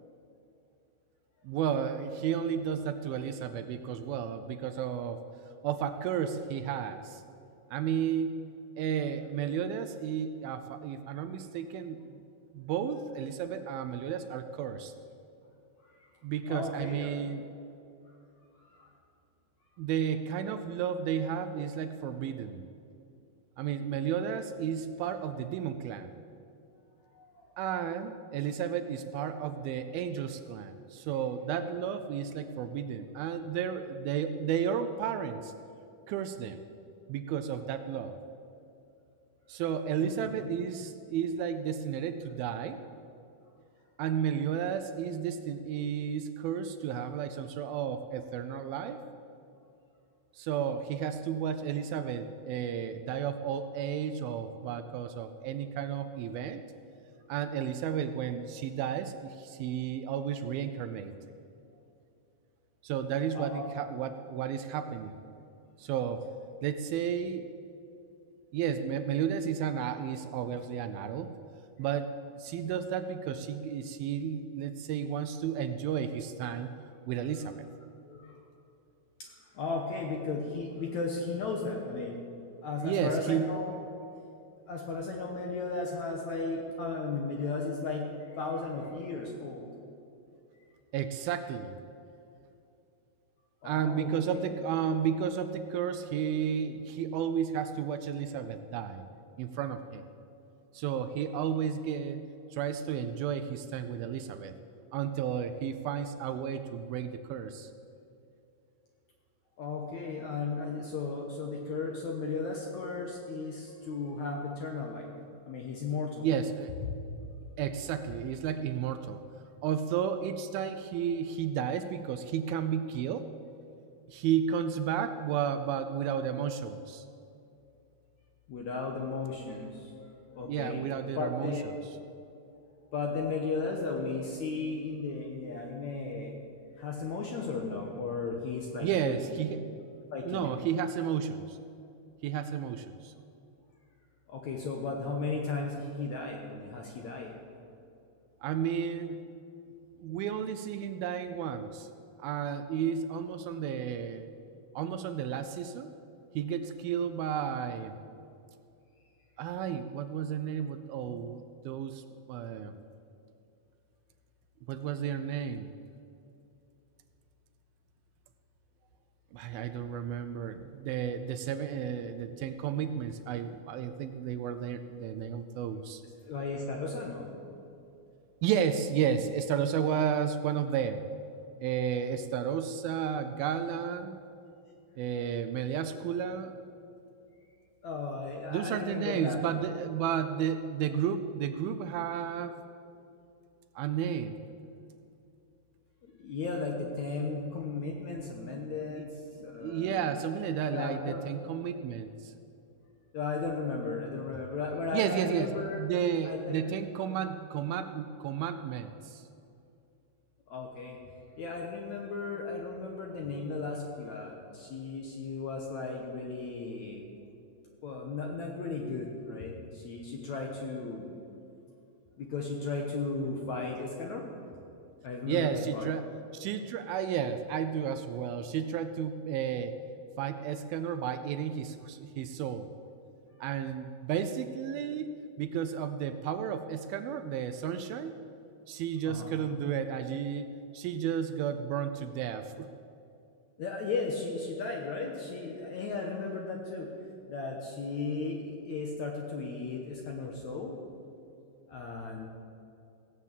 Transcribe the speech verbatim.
Well, he only does that to Elizabeth because, well, because of of a curse he has. I mean, uh, Meliodas, i- if, if I'm not mistaken, both Elizabeth and Meliodas are cursed because, I Okay, okay. mean, the kind of love they have is like forbidden. I mean, Meliodas is part of the demon clan, and Elizabeth is part of the angels clan. So that love is like forbidden, and their they their parents curse them because of that love. So Elizabeth is is like destined to die, and Meliodas is destined is cursed to have like some sort of eternal life. So he has to watch Elizabeth uh, die of old age or because of any kind of event. And Elizabeth, when she dies, she always reincarnates. So that is what it Oh, ha- what what is happening. So let's say yes, Me- Meliodas is an a- is obviously an adult, but she does that because she she let's say wants to enjoy his time with Elizabeth. okay, because he because he knows that. I mean, as, as far Yes, as I he know, as far as I know, Meliodas has like um, Meliodas is like thousand of years old. exactly. And because of the Okay. um, because of the curse, he he always has to watch Elizabeth die in front of him. So he always get, tries to enjoy his time with Elizabeth until he finds a way to break the curse. Okay, and, and so so the curse, so Meliodas' curse is to have eternal life. I mean, he's immortal. Yes, exactly. He's like immortal. Although each time he he dies because he can be killed, he comes back wa- but without emotions. Without emotions. Yeah, Okay, without their but emotions. the but the Meliodas that we see in the in the anime has emotions or no, or he's like Yes, faking he faking no, he it. has emotions. He has emotions. Okay, so but how many times he died? Has he died? I mean, we only see him dying once. Uh, he's almost on the almost on the last season. He gets killed by I. What was the name of oh those? Uh, what was their name? I, I don't remember the the seven uh, the ten commitments. I I think they were there the name of those. By Starosa, no? Yes, yes. Starosa was one of them. Uh, Starosa, Galan, uh, Meliascula. Uh, Those I, I are the remember names, but the, that. but the, the group the group have a name. Yeah, like the ten commitments, amendments. Yeah, Uh, something like that, yeah, like the Ten Commitments. yeah, I don't remember. I don't remember. But I, but I, Yes, I yes, yes. remember. I, The the Ten I command, command, Commandments. Okay. Yeah, I remember. I remember the name Velasquez. She she was like really well, not not really good, right? She she tried to because she tried to fight Escanor. I remember Yes, this she part. tried. She tried. Uh, yes, I do as well. She tried to uh, fight Escanor by eating his his soul, and basically because of the power of Escanor, the sunshine, she Uh just couldn't do huh. it, and she she just got burned to death. Yeah, yeah, she she died, right? She yeah, I remember that too. That she eh, started to eat Escanor soul, and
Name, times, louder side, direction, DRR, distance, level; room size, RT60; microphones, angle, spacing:
voice 1, 1.4-5.2 5.6-7.2 7.7-8.4 8.8-12.2 12.5-14.9 16.2-17.5 19.8-22.6 23.6-26.1 27.6-35.5 36.1-36.6 37.1-38.2 39.5-42.8 44.0-49.0 50.4-56.6 57.3-61.1 62.8-65.2 65.8-66.3 66.6-67.5 68.5-71.3 71.8-76.7 77.1-77.7 82.8-83.5 90.9-91.8 93.6-99.0 99.4-100.0 100.7-102.2 102.5-104.5 104.9-107.7 116.2-116.7 117.6-119.2 119.6-123.3 124.1-127.1 130.4-131.5 138.8-139.6 140.2-141.6 142.2-143.1 148.4-149.2 150.0-151.9 152.2-154.3 154.8-155.9 156.4-158.0 159.4-162.8 164.7-165.7 169.3-176.0 178.4-181.0 181.6-184.2 185.0-186.6 188.5-192.6 193.8-194.4 198.9-199.0 199.6-202.3 204.9-209.2 225.3-226.0 226.3-229.8 230.2-232.7 233.4-235.1 235.4-238.2 238.7-242.7, right 8 dB, 80° right, 10 dB, 2.3 m, -32 dB
voice 2, 16.4-17.1 18.1-18.2 18.6-19.0 27.1-27.4 40.0-40.6 63.3-63.9 78.0-78.4 79.2-82.2 82.6-83.8 84.7-89.7 93.6-94.5 109.6-115.1 115.5-116.3 128.5-129.9 130.3-130.9 131.1-131.7 132.9-136.4 136.7-139.4 140.1-140.6 144.3-147.3 176.3-177.3 187.8-189.4 196.0-200.2 200.7-201.2 203.1-205.8 206.2-206.6 210.5-211.0 211.4-217.0 217.8-221.1 222.2-224.5 225.0-225.9 233.4-233.5 239.0-239.4 243.6-246.9 247.3-250.8 251.7-252.3, left 4 dB, 70° left, 1 dB, 1.8 m, -35 dB
16.5 x 8.2 x 7.3 m, 2.7 s
omnidirectional pair, 4.5 m